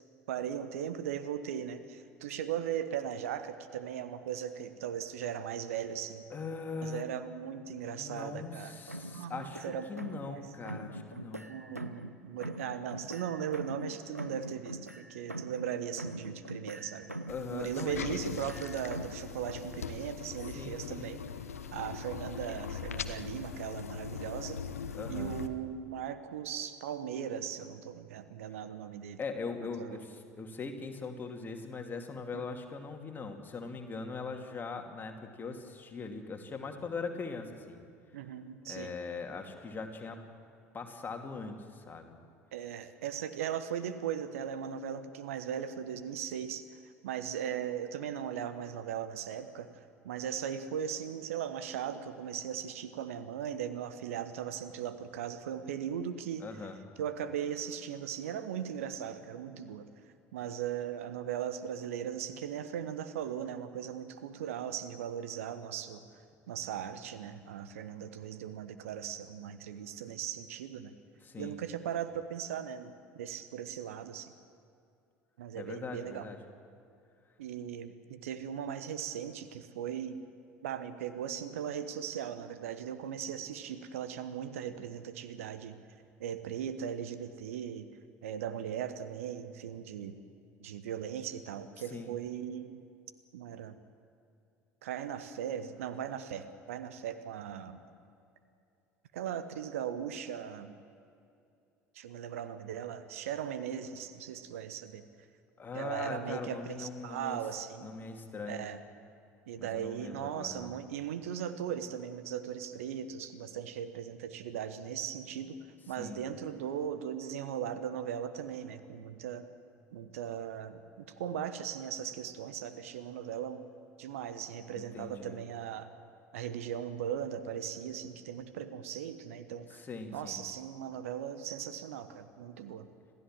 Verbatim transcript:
Parei um tempo, daí voltei, né? Tu chegou a ver Pé na Jaca, que também é uma coisa que talvez tu já era mais velho, assim. Mas Ah, era muito engraçada, não, cara. Nossa, acho que era não, cara. Acho que não. um... Muri- Ah, não, se tu não lembra o nome, acho que tu não deve ter visto, porque tu lembraria, assim, de, de primeira, sabe? O Aham, Murilo não, ele. Benício, próprio da, do Chocolate com Pimenta, assim, ele fez também. A Fernanda, Fernanda Lima, aquela maravilhosa. E Aham. o Marcos Palmeiras, se eu não estou enganado o nome dele. É, eu, eu, eu, Tu eu sei quem são todos esses, mas essa novela eu acho que eu não vi, não. Se eu não me engano, ela já, na época que eu assisti ali, que eu assistia mais quando eu era criança, assim. Uhum, sim. É, acho que já tinha passado antes, sabe? É, essa aqui, ela foi depois até, ela é uma novela um pouquinho mais velha, foi dois mil e seis, mas é, eu também não olhava mais novela nessa época, mas essa aí foi assim, sei lá, um achado que eu comecei a assistir com a minha mãe, daí meu afilhado estava sempre lá por casa, foi um período que, que eu Aham. acabei assistindo, assim, era muito engraçado, cara, muito boa. Mas uh, as novelas brasileiras, assim, que nem a Fernanda falou, né, uma coisa muito cultural, assim, de valorizar o nosso, nossa arte, né, a Fernanda Torres deu uma declaração, uma entrevista nesse sentido, né, eu nunca tinha Sim. parado para pensar, né, desse, por esse lado, assim. Mas é É bem, bem verdade, é verdade. legal. E, e teve uma mais recente que foi. Bah, me pegou assim pela rede social, na verdade. Daí eu comecei a assistir, porque ela tinha muita representatividade é, preta, L G B T, é, da mulher também, enfim, de, de violência e tal. Que Sim. foi. Como era? Cai na Fé. Não, Vai na Fé. Vai na Fé com a. Aquela atriz gaúcha. Deixa eu me lembrar o nome dela. Sharon Menezes, não sei se tu vai saber. Ela era Ah, meio cara, que o a nome não, não me é, principal, es- assim. não me é estranho, E mas eu não daí, lembro agora nossa, mui- não. e muitos atores também, muitos atores pretos, com bastante representatividade nesse sentido, mas dentro Sim. do, do desenrolar da novela também, né? Com muita, muita, muito combate, assim, a essas questões, sabe? Achei uma novela demais, assim, representava também Entendi. a, a religião Umbanda, parecia, assim, que tem muito preconceito, né? Então, Sim, nossa, assim, sim. uma novela sensacional, cara, muito boa.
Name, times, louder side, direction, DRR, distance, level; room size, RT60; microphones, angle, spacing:
voice 1, 0.3-6.2 6.8-8.7 9.1-9.8 10.3-10.4 11.5-17.1 17.5-21.2 21.7-24.6 25.1-29.2 29.8-30.0 38.1-38.9 42.5-46.7 47.0-49.7 50.0-56.4 57.0-59.9 60.3-66.0 66.5-70.9 71.4-74.3 75.4-76.3 77.4-80.2 80.6-85.8 86.2-87.9 88.2-90.2 90.6-92.8 93.3-93.8 94.8-97.8 99.1-100.7 101.9-105.0 105.7-107.9 108.5-108.8 109.5-115.6 115.9-119.4 119.9-123.6 124.0-125.9 126.3-129.8 130.1-132.9, right 9 dB, 65° right, 11 dB, 1.1 m, -38 dB
voice 2, 6.3-7.0 8.0-11.5 17.3-18.0 20.5-21.1 24.9-25.3 29.2-37.8 38.7-40.2 40.7-42.2 56.4-56.8 71.2-71.5 75.5-76.4 91.9-92.1 105.6-107.4 107.8-108.7 109.6-110.7 116.0-116.2 124.8-125.4 129.7-130.4, left 4 dB, 25° left, 3 dB, 2.6 m, -41 dB
sound 1, 8.9-10.4 10.7-12.2 12.4-15.7 16.0-17.5 17.8-19.2, right 1 dB, 90° right, 0.8 m, -42 dB
sound 2, 17.3-25.5, left 6 dB, 75° left, 0.9 m, -40 dB
27.0 x 16.0 x 7.5 m, 2.5 s
figure-of-eight pair, 65°, 8 cm